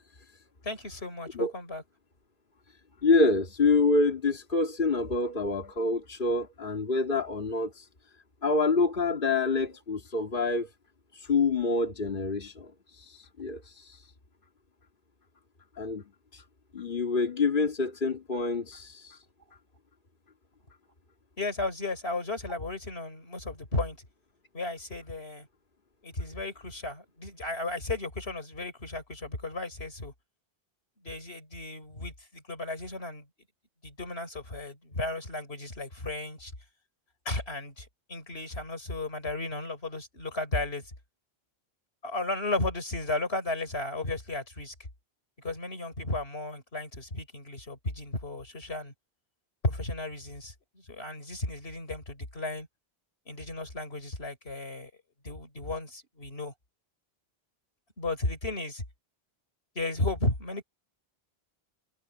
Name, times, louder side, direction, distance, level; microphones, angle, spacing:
voice 1, 0.6-1.8 21.4-24.0 24.5-25.5 26.0-30.1 31.0-33.3 33.8-36.5 37.2-40.9 42.0-44.7 45.4-48.9 49.6-52.7 53.3-54.9 55.2-56.5 58.0-58.8 59.7-60.6, left 2 dB, 85° left, 5.0 m, -34 dB
voice 2, 3.0-7.9 8.4-10.7 11.1-14.0 15.8-16.0 16.3-16.4 16.7-19.2, left 3 dB, 55° left, 2.6 m, -27 dB
omnidirectional pair, 1.0 m